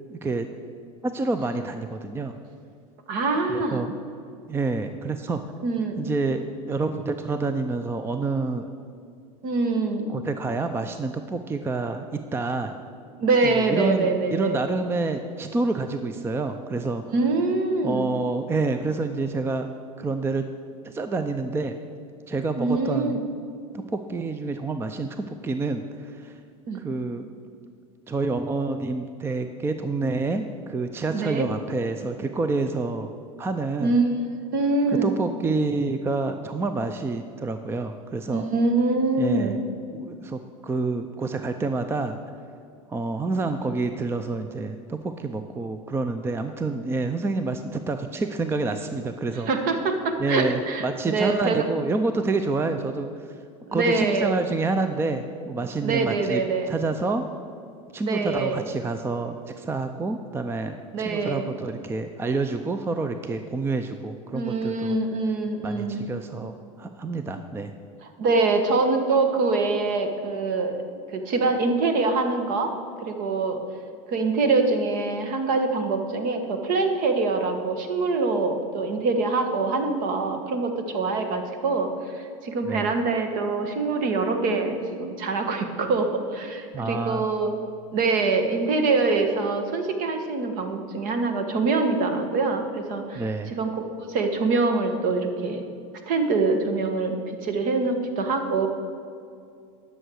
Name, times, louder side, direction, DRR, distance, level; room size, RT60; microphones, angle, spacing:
voice 1, 0.1-0.5 1.0-2.4 3.5-3.9 4.5-5.4 6.0-8.7 10.1-12.7 13.4-17.0 17.8-19.7 20.0-20.5 20.8-21.8 22.3-23.2 23.7-26.3 26.8-27.3 28.1-33.1 33.4-33.9 35.0-38.5 39.2-39.5 39.9-42.2 42.9-49.5 50.2-53.1 53.7-56.4 56.7-57.3 57.9-60.8 61.0-65.0 65.6-67.7 82.7-82.9 86.7-87.3 93.2-93.5, right 3 dB, 15° right, 8 dB, 0.5 m, -28 dB
voice 2, 3.1-3.8 5.6-6.0 9.4-10.1 13.2-14.6 17.1-18.1 22.6-23.2 26.7-26.8 31.1-31.5 33.8-35.2 38.3-39.6 49.3-51.7 53.7-54.4 55.8-56.7 58.0-58.7 60.9-61.5 64.3-66.0 68.0-70.8 71.1-72.7 73.0-73.6 74.1-87.6 87.9-95.6 96.1-97.2 97.4-98.7, right 3 dB, 55° right, 6 dB, 1.5 m, -24 dB
11.0 x 6.6 x 6.3 m, 2.3 s
supercardioid pair, 110°, 18 cm